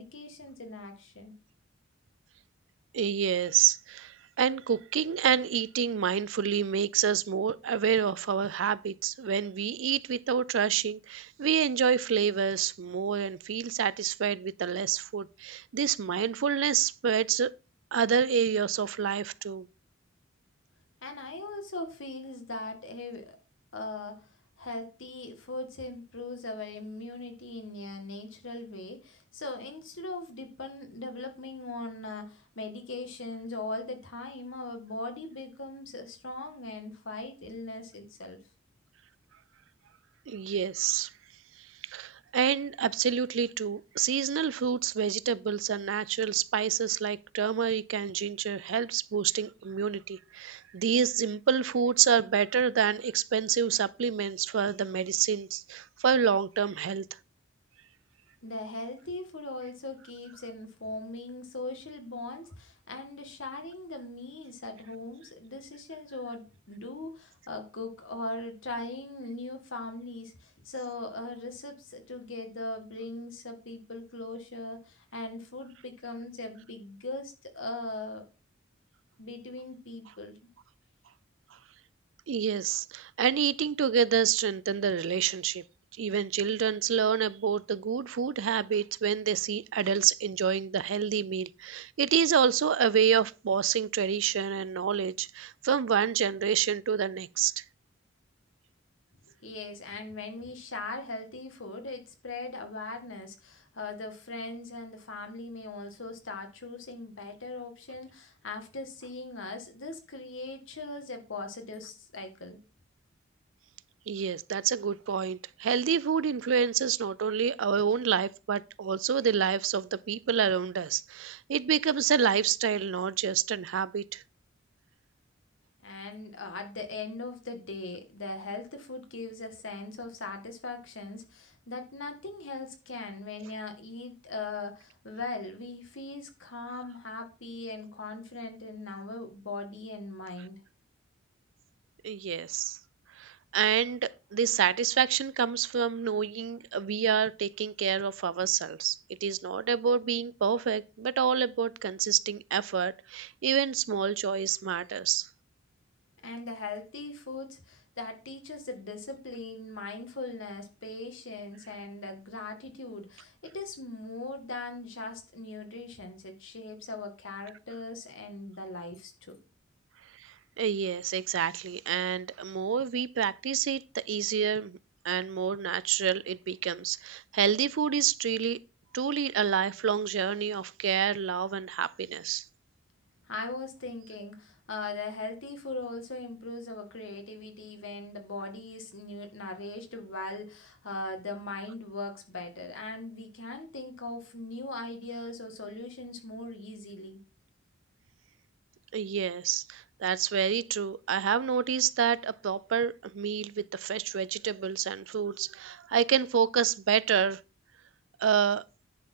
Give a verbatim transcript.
Dedications in action. Yes. And cooking and eating mindfully makes us more aware of our habits. When we eat without rushing, we enjoy flavors more and feel satisfied with the less food. This mindfulness spreads other areas of life too. And I also feels that a uh, healthy foods improves our immunity in a natural way. So instead of depend developing on uh, medications all the time, our body becomes strong and fight illness itself. Yes. And absolutely too. Seasonal fruits, vegetables, and natural spices like turmeric and ginger helps boosting immunity. These simple foods are better than expensive supplements for the medicines for long-term health. The healthy food also keeps informing social bonds and sharing the meals at homes, decisions what do uh, cook or trying new families. So uh, recipes together brings uh, people closer, and food becomes a biggest uh, between people. Yes, and eating together strengthen the relationship. Even children learn about the good food habits when they see adults enjoying the healthy meal. It is also a way of passing tradition and knowledge from one generation to the next. Yes, and when we share healthy food, it spread awareness. Uh, the friends and the family may also start choosing better option after seeing us. This creates a positive cycle. Yes, that's a good point. Healthy food influences not only our own life but also the lives of the people around us. It becomes a lifestyle, not just an habit. And uh, at the end of the day, the health food gives a sense of satisfactions that nothing else can. When you eat uh, well, we feel calm, happy, and confident in our body and mind. Yes. And the satisfaction comes from knowing we are taking care of ourselves. It is not about being perfect, but all about consistent effort. Even small choice matters. And healthy foods that teach us the discipline, mindfulness, patience, and uh, gratitude. It is more than just nutrition. It shapes our characters and the lives too. Uh, Yes, exactly. And more we practice it, the easier and more natural it becomes. Healthy food is truly truly a lifelong journey of care, love, and happiness. I was thinking uh, the healthy food also improves our creativity when the body is nu- nourished well, uh, the mind works better, and we can think of new ideas or solutions more easily. Yes, that's very true. I have noticed that a proper meal with the fresh vegetables and fruits, I can focus better. Uh,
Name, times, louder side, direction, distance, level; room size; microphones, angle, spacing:
voice 1, 0.0-1.3 21.0-23.4 23.7-24.2 24.6-38.4 58.4-78.2 79.2-80.4 99.4-112.6 125.8-140.6 156.2-169.4 183.3-197.2, left 2 dB, 85° left, 1.8 m, -40 dB
voice 2, 2.9-17.5 17.9-19.7 40.3-41.1 41.8-57.0 82.3-85.6 86.0-97.6 114.1-124.2 142.0-142.8 143.2-155.3 170.6-174.8 175.0-178.6 178.9-182.4 198.9-207.4 208.2-208.6, right 7 dB, 80° right, 0.4 m, -28 dB
10.5 x 4.4 x 5.5 m
head